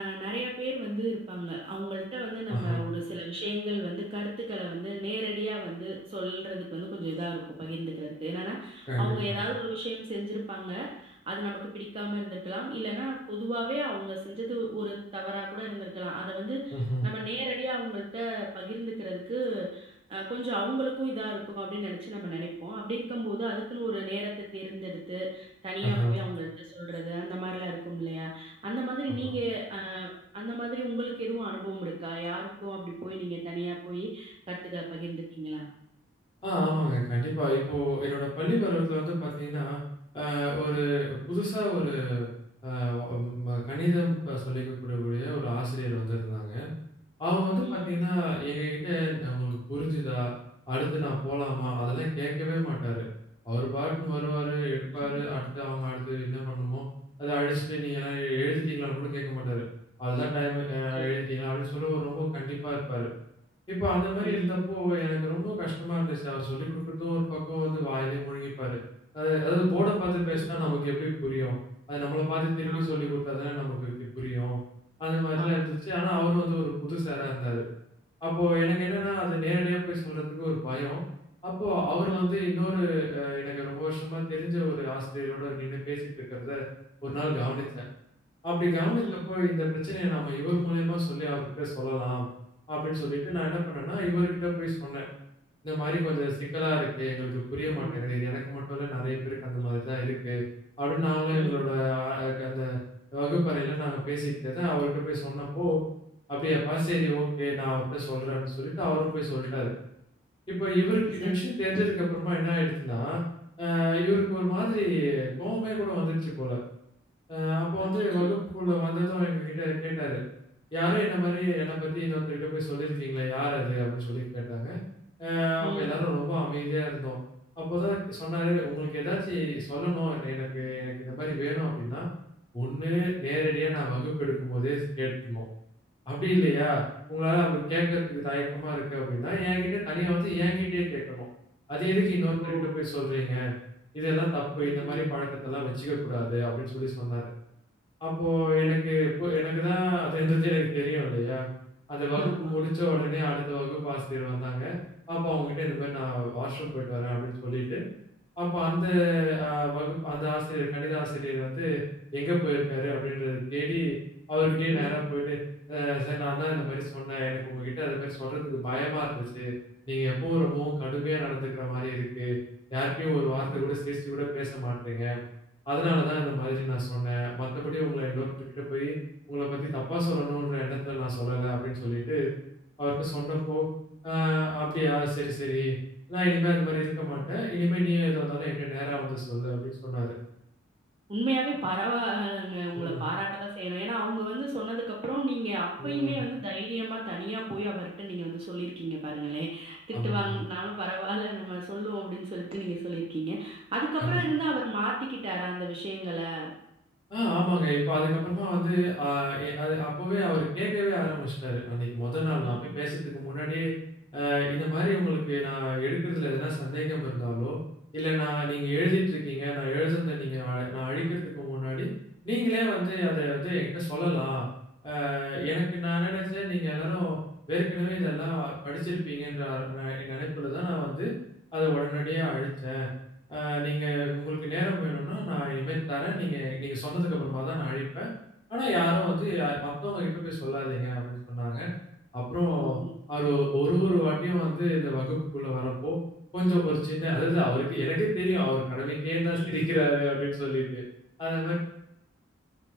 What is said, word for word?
நெறைய பேர் வந்து இருப்பாங்க. அவங்கள்ட்ட வந்து நம்ம ஆஹா. ஒரு சில விஷயங்கள் வந்து கருத்துக்கள வந்து நேரடியா வந்து சொல்றதுக்கு வந்து கொஞ்சம் இதா இருக்கும் பகிர்ந்துக்கிறதுக்கு. என்னன்னா, அவங்க கண்டிப்பா. ஏதாவது ஒரு விஷயம் செஞ்சிருப்பாங்க. அது நமக்கு பிடிக்காம இருந்திருக்கலாம். இல்லன்னா பொதுவாவே அவங்க செஞ்சது ஒரு தவறா கூட இருந்திருக்கலாம். அத வந்து ம்ஹ்ம். நம்ம நேரடியா அவங்கள்ட்ட பகிர்ந்துக்கிறதுக்கு அ கொஞ்சம் அவங்களுக்கும் இதா இருக்கும் அப்படின்னு நெனச்சு நம்ம நெனைப்போம். அப்படி இருக்கும்போது அதுக்குன்னு ஒரு நேரத்த தேர்ந்தெடுத்து, தனியா ஆஹா. போய் அவங்கள்ட்ட சொல்றது, அந்த மாரிலாம் இருக்கும் இல்லையா? அந்த மாதிரி ஆமா. நீங்க அ அந்த மாதிரி உங்களுக்கு எதுவும் அனுபவம் இருக்கா? யாருக்கும் அப்படி போய் நீங்க தனியா போய் கருத்துக்கள பகிர்ந்துருக்கீங்களா? ஆ ஆமாங்க. கண்டிப்பா. இப்போ என்னோட பள்ளி பருவத்தில வந்து பார்த்தீங்கன்னா, அ ஒரு புதுசா ஒரு அ ம் கணிதம் ப சொல்லிக் குடுக்கக்கூடிய ஒரு ஆசிரியர் வந்திருந்தாங்க. அவங்க வந்து ம். பார்த்தீங்கன்னா, எங்ககிட்ட "உங்களுக்கு புரிஞ்சுதா? அடுத்து நான் போலாமா?" அதெல்லாம் கேட்கவே மாட்டாரு. அவரு பாட்டுன்னு வருவாரு, எடுப்பாரு. அடுத்து அவங்க அடுத்து என்ன பண்ணணுமோ, அத அடிச்சுட்டு நீங்கலாம் எழுதிட்டீங்களான்னு கூட கேட்க மாட்டாரு. "அவ்வளதான் டைமு அ சரி. எழுதிட்டீங்களா?" அப்படின்னு சொல்லி ரொம்ப கண்டிப்பா இருப்பாரு. இப்ப அந்த மாரி ம். இருந்தப்போ, எனக்கு ரொம்ப கஷ்டமா இருந்துச்சு. அவர் சொல்லிக் குடுக்குறதும் ஒரு பக்கம் வந்து வாயிலேயே முழுங்கிப்பாரு. அது அதாவது போர்ட பார்த்து பேசினா நமக்கு எப்படி புரியும்? அது நம்மள பார்த்து திருப்பி ஆமா, சொல்லிக் குடுத்தா தானே நமக்கு தி புரியும். அந்த மாரிலாம் ஆமா. இருந்துச்சு. ஆனா, அவரும் வந்து ஒரு புது சாரா இருந்தாரு. அப்போ எனக்கு என்னன்னா, அது நேரடியா போய் சொல்றதுக்கு ஒரு பயம். அப்போ அவரு ம். வந்து இன்னொரு அ எனக்கு ரொம்ப வருஷமா தெரிஞ்ச ஒரு ஆசிரியரோட நின்னு பேசிட்டு இருக்கிறத ஒரு நாள் கவனிச்சேன். அப்படி ம். கவனிச்சப்போ, இந்த பிரச்சனைய நாம இவர் மூலியமா சொல்லி அவர்கிட்ட சொல்லலாம். அப்படின்னு சொல்லிட்டு நான் என்ன பண்ணேன்னா, இவர்கிட்ட போய் சொன்னேன். இந்த மாரி கொஞ்சம் சிக்கலா இருக்கு. எங்களுக்கு புரிய மாட்டேங்குது. இது எனக்கு மட்டும் இல்ல நெறைய பேருக்கு அந்த மாதிரி தான் இருக்கு. அப்படின்னு நாங்களும் ம். எங்களோட அ அந்த வகுப்பறையில நாங்க பேசிக்கிட்டத அவர்ட்ட போய் சொன்னப்போ, "அப்படியாப்பா! சரி ஓகே. நான் அவர்ட்ட சொல்றேன்" அப்படின்னு சொல்லிட்டு அவரும் போய் சொல்ட்டாரு. இப்ப இவருக்கு இந்த சரி. விஷயம் தெரிஞ்சதுக்கு அப்புறமா என்ன ஆயிடுச்சுன்னா, அ இவருக்கு ஒரு மாதிரி கோவமே கூட வந்துடுச்சு போல. அ அப்போ வந்து அச்சச்சோ! வகுப்புக்குள்ள வந்ததும் எங்ககிட்ட கேட்டாரு. "யாரோ என்ன மாரி என்ன பத்தி இன்னொருத்தர்கிட்ட போய் சொல்லியிருக்கீங்களே, யார் அது?" அப்படின்னு சொல்லி கேட்டாங்க. அ அப்ப ம். எல்லாரும் ரொம்ப அமைதியா இருந்தோம். அப்போதான் சொன்னாரு, "உங்களுக்கு ஏதாச்சு சொல்லணும். எனக்கு எனக்கு இந்த மாரி வேணும் அப்படின்னா, ஒண்ணு நேரடியா நான் வகுப்பு எடுக்கும்போதே கேட்டுறணும். அப்படி இல்லையா, உங்களால அப்படி கேட்கறதுக்கு தயக்கமா இருக்கு அப்படின்னா, என்கிட்ட தனியா வந்து என்கிட்டயே கேட்கணும். அது எதுக்கு ஓ! இன்னொருத்தர்கிட்ட போய் சொல்றீங்க? இதெல்லாம் தப்பு. இந்த மாரி ம். பழக்கத்தெல்லாம் வச்சுக்க கூடாது." அப்படின்னு சொல்லி சொன்னாரு. அப்போ எனக்கு இப்போ எனக்கு தான் அதுன்றது எனக்கு தெரியும் இல்லையா? அந்த வகுப்பு ஆமா. முடிச்ச உடனே அடுத்த வகுப்பு ஆசிரியர் வந்தாங்க. அப்ப அவங்ககிட்ட இந்த மாரி நான் வாஷ்ரூம் போயிட்டு வரேன் அப்படின்னு சொல்லிட்டு, அப்ப அந்த அ வகுப்பு அந்த ஆசிரியர் கணித ஆசிரியர் வந்து எங்க போயிருக்காரு அப்படின்றத தேடி அவர்கிட்டயே ம். நேரா போயிட்டு, "அ சார் நான் தான் இந்த மாரி சொன்னேன். எனக்கு உங்ககிட்ட அது மாரி சொல்றதுக்கு பயமா இருந்துச்சு. நீங்க எப்பவும் ரொம்பவும் கடுமையா நடந்துக்கிற மாரி இருக்கு. யார்ட்டயும் ஒரு வார்த்தை கூட சிரிச்சு கூட பேச மாட்றீங்க. அதனால தான் இந்த மாதிரி நான் சொன்னேன். மத்தபடி உங்கள இன்னொருத்தர்கிட்ட போய் உங்கள பத்தி தப்பா சொல்லணுன்ற எண்ணத்துல நான் சொல்லல அப்படின்னு சொல்லிட்டு அவர்ட்ட சொன்னப்போ, "ஆ அப்படியா? சரி, சரி. நான் இனிமே அந்த மாரி இருக்க மாட்டேன். இனிமே நீயும் எதுவா இருந்தாலும் என்கிட்ட நேரா வந்து சொல்லு" அப்படின்னு சொன்னாரு. உண்மையாவே பரவால்லங்க. உங்கள ம். பாராட்ட தான் செய்யணும். ஏன்னா, அவங்க வந்து சொன்னதுக்கப்புறம், நீங்க அப்பயுமே ம். வந்து தைரியமா தனியா போய் அவர்ட்ட நீங்க வந்து சொல்லியிருக்கீங்க பாருங்களேன். திட்டு ஆமாங்க. வாங்குனாலும் பரவால்ல நம்ம சொல்லுவோம் அப்படின்னு சொல்லிட்டு நீங்க சொல்லியிருக்கீங்க. அதுக்கப்புறம் கண்டிப்பா. இருந்து அவர் மாத்திக்கிட்டாரா அந்த விஷயங்கள? ஆ ஆமாங்க. இப்ப அதுக்கப்புறமா வந்து அ எ அது அப்பவே அவரு கேட்கவே ஆரம்பிச்சுட்டாரு. அன்னைக்கு மொத நாள் நான் போய் ம். பேசுறதுக்கு முன்னாடியே, அ இந்த மாரி உங்களுக்கு நான் எடுக்கிறதுல எதனா சந்தேகம் இருந்தாலோ, இல்ல நான் நீங்க எழுதிட்டு இருக்கீங்க, நான் எழுதுனத நீங்க அ நான் அழிக்கிறதுக்கு முன்னாடி, நீங்களே வந்து அத வந்து என்கிட்ட சொல்லலாம். அ எனக்கு நான் நெனச்சேன் நீங்க எல்லாரும் ஏற்கனவே இதெல்லாம் படிச்சிருப்பீங்கன்ற நெ நெனைப்புல தான் நான் வந்து அத உடனடியா அழிச்சேன். அ நீங்க உங்களுக்கு நேரம் வேணும்னா, நான் இனிமே தரேன். நீங்க நீங்க சொன்னதுக்கு அப்புறமா தான் நான் அழிப்பேன். ஆனா யாரும் வந்து யா மத்தவங்க கிட்ட போய் சொல்லாதீங்க அப்படின்னு சொன்னாங்க. அப்புறம் ம். அவரு ஒரு ஒரு வாட்டியும் வந்து இந்த வகுப்புக்குள்ள வரப்போ, கொஞ்சம் ஒரு சின்ன அதாவது அவருக்கு எனக்கே தெரியும். அவர் கடமைக்கேன்னு தான் ம். சிரிக்கிறாரு அப்படின்னு சொல்லிட்டு. அந்த மாரி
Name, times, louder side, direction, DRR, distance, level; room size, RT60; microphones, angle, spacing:
voice 1, 0.0-35.7 47.6-47.9 55.0-55.1 60.9-61.1 64.2-64.5 70.3-70.5 72.7-73.1 75.4-75.7 82.1-82.3 89.0-89.3 97.7-98.0 101.3-101.6 111.2-111.3 111.7-112.0 117.8-117.9 118.2-118.4 125.6-126.0 142.4-142.7 144.6-145.0 148.5-148.8 152.2-152.5 164.7-165.0 173.4-173.6 191.1-206.5 212.4-212.7 225.3-225.7 242.5-242.9 249.3-249.6, right 1 dB, 25° right, -1 dB, 0.3 m, -34 dB
voice 2, 2.5-2.8 8.9-9.4 16.7-17.1 25.8-26.2 29.1-29.3 36.4-39.8 40.1-42.3 42.6-46.7 47.2-50.3 50.7-53.0 53.4-56.8 57.2-59.6 60.0-63.1 63.7-68.8 69.1-71.6 71.9-74.6 75.0-77.6 78.2-81.0 81.4-86.0 86.3-86.6 87.0-87.8 88.4-92.3 92.7-95.0 95.6-100.4 100.8-102.8 103.1-105.8 106.3-109.7 110.5-113.2 113.6-116.6 117.3-120.2 120.7-124.8 125.2-127.2 127.6-132.1 132.5-135.4 136.1-136.8 137.1-141.2 141.7-143.5 143.9-147.2 148.0-151.5 151.9-154.8 155.1-157.8 158.4-161.8 162.1-164.0 164.3-165.4 165.7-169.5 169.9-172.4 172.7-175.2 175.7-178.9 179.3-182.3 182.8-183.7 184.0-185.8 186.1-190.1 192.7-193.0 195.8-196.2 199.9-200.4 204.0-204.2 207.1-213.7 214.1-217.6 217.9-221.9 222.2-224.5 224.8-227.2 227.5-231.1 231.5-232.9 233.3-238.1 238.5-241.7 242.1-242.8 243.1-246.0 246.3-250.8 251.2-251.5, equal, 25° left, -5 dB, 0.8 m, -29 dB
2.5 x 2.1 x 3.2 m, 0.75 s
head